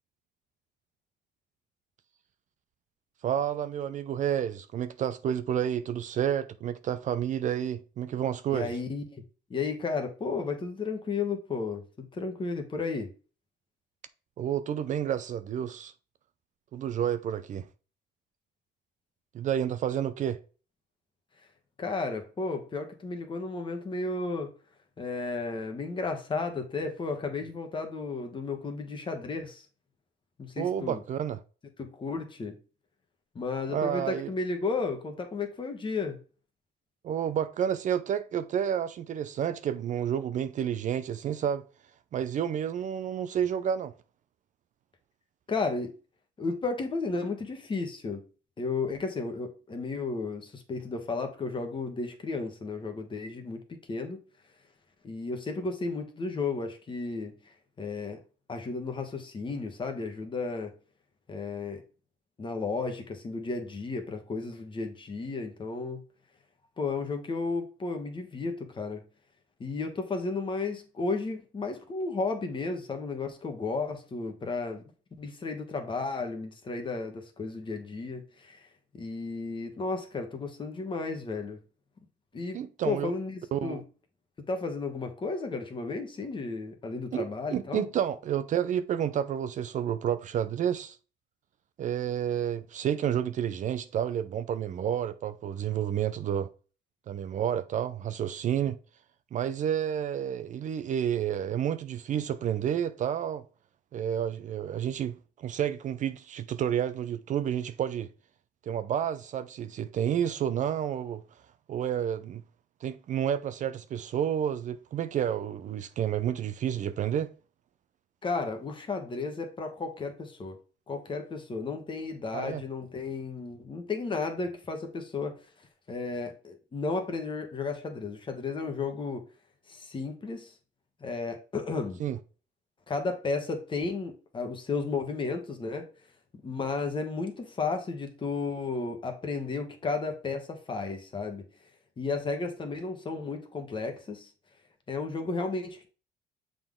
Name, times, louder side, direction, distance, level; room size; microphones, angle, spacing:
voice 1, 3.2-8.7 14.4-15.9 16.7-17.7 19.3-20.4 30.6-31.4 33.7-34.3 37.0-41.6 42.1-43.9 82.5-83.1 83.5-83.8 87.1-87.3 87.5-91.0 91.8-96.5 97.1-98.8 99.3-103.4 103.9-108.1 108.7-111.2 111.7-112.4 112.8-117.3 122.3-122.6 132.0-132.2, right 9 dB, 50° right, 0.5 m, -30 dB
voice 2, 8.5-9.2 9.5-13.1 21.8-24.5 25.0-29.6 30.4-31.0 31.8-32.6 33.3-36.2 45.5-45.9 46.4-48.2 48.6-53.6 53.9-54.2 55.0-57.3 57.8-58.2 58.5-60.7 61.3-61.8 62.4-66.0 66.8-69.0 69.6-74.8 75.2-78.6 78.9-81.6 82.3-83.8 84.5-87.9 118.2-120.6 120.9-125.4 125.9-129.2 129.7-130.5 131.0-132.0 132.9-135.9 136.4-141.4 142.0-144.3 144.9-145.9, left 4 dB, 30° left, 1.3 m, -33 dB
6.8 x 3.9 x 3.6 m
cardioid pair, 110°, 17 cm